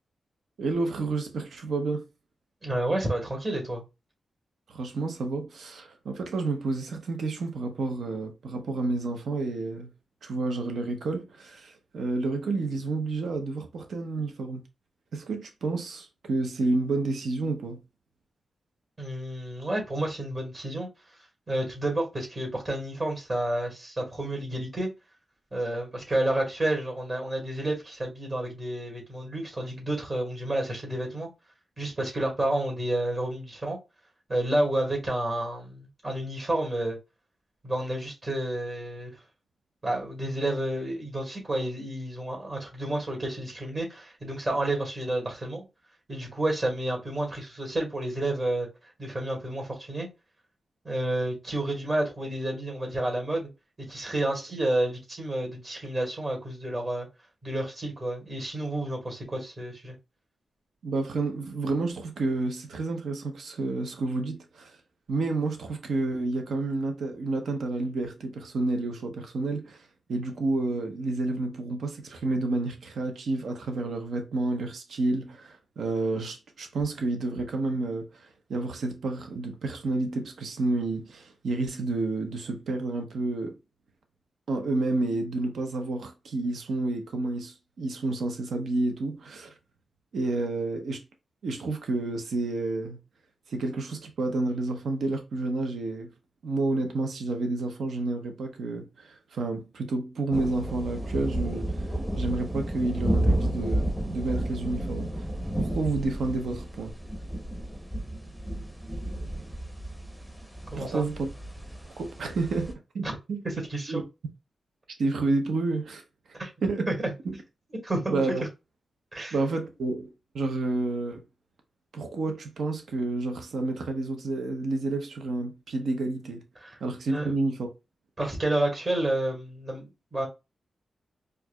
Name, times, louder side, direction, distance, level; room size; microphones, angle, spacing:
voice 1, 0.6-2.1 4.7-9.9 10.2-14.6 15.1-17.8 60.8-64.8 65.1-83.6 84.5-89.5 90.1-91.0 91.4-93.0 93.5-96.1 96.4-101.7 102.2-105.3 105.6-106.9 110.8-111.3 112.0-113.4 113.9-114.0 115.0-116.0 116.6-116.9 117.3-117.4 118.1-118.4 119.3-121.2 121.9-126.4 126.8-127.7, right 3 dB, 75° right, 0.8 m, -30 dB
voice 2, 2.6-3.8 19.0-20.9 21.5-24.9 25.5-31.3 31.8-33.8 34.3-37.0 37.6-39.1 39.8-45.6 46.1-48.7 49.0-50.1 50.8-53.5 53.9-57.1 57.4-59.9 110.7-111.0 113.0-113.1 113.4-114.0 116.4-116.5 116.9-117.1 117.8-118.2 119.1-119.4 126.6-126.8 127.1-127.4 128.2-130.3, right 1 dB, 35° right, 2.0 m, -30 dB
sound 1, 100.3-112.7, right 1 dB, 5° right, 0.8 m, -32 dB
4.6 x 2.6 x 2.3 m
cardioid pair, 90°, 0 cm